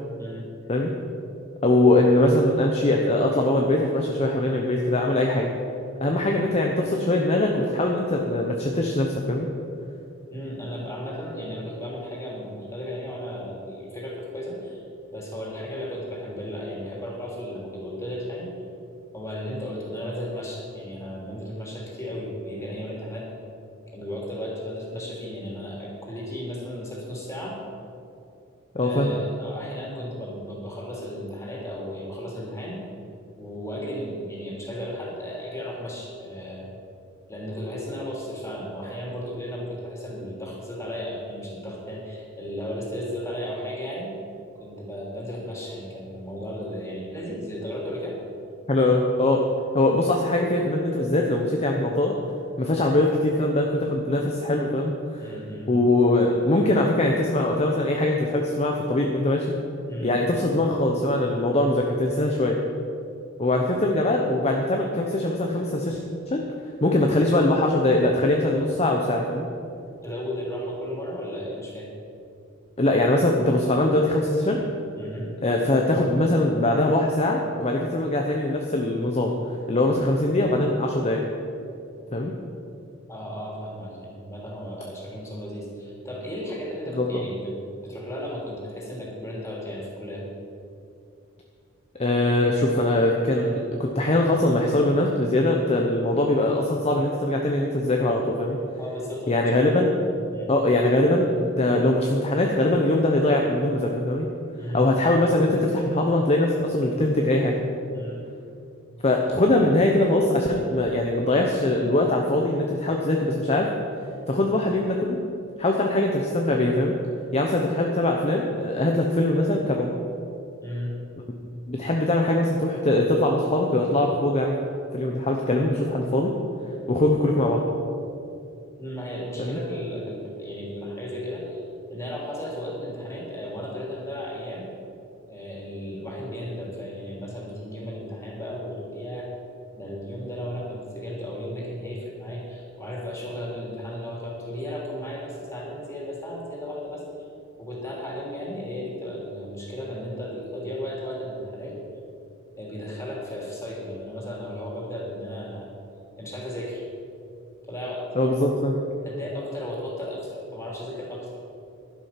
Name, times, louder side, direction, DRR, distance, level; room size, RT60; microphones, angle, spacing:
voice 1, 1.6-5.5 6.0-9.5 28.7-29.1 48.7-49.5 49.7-52.2 52.6-55.3 55.7-59.5 60.0-62.6 63.4-66.0 66.3-66.5 66.8-69.5 72.8-74.6 75.4-79.3 79.7-81.2 82.1-82.3 87.0-87.2 92.0-98.6 99.3-99.9 100.5-104.3 104.7-107.6 109.0-113.7 114.3-115.2 115.6-117.0 117.3-119.9 121.7-124.6 124.9-126.3 126.9-127.6 129.4-129.6 158.1-158.7, left 1 dB, 30° left, 1 dB, 0.9 m, -22 dB
voice 2, 10.3-14.8 15.1-18.5 19.1-23.3 23.9-27.6 28.8-32.8 33.4-36.7 37.3-44.1 44.6-48.1 55.2-55.7 59.9-60.3 70.0-71.9 75.0-75.3 83.1-90.2 98.8-99.5 100.3-100.5 104.6-104.9 107.9-108.2 120.6-120.9 128.8-131.6 131.9-134.6 135.3-139.3 139.8-147.3 147.6-151.7 152.6-155.7 156.2-156.8 157.7-158.1 159.0-161.3, equal, 15° left, -4 dB, 3.2 m, -34 dB
11.5 x 11.5 x 5.9 m, 2.6 s
head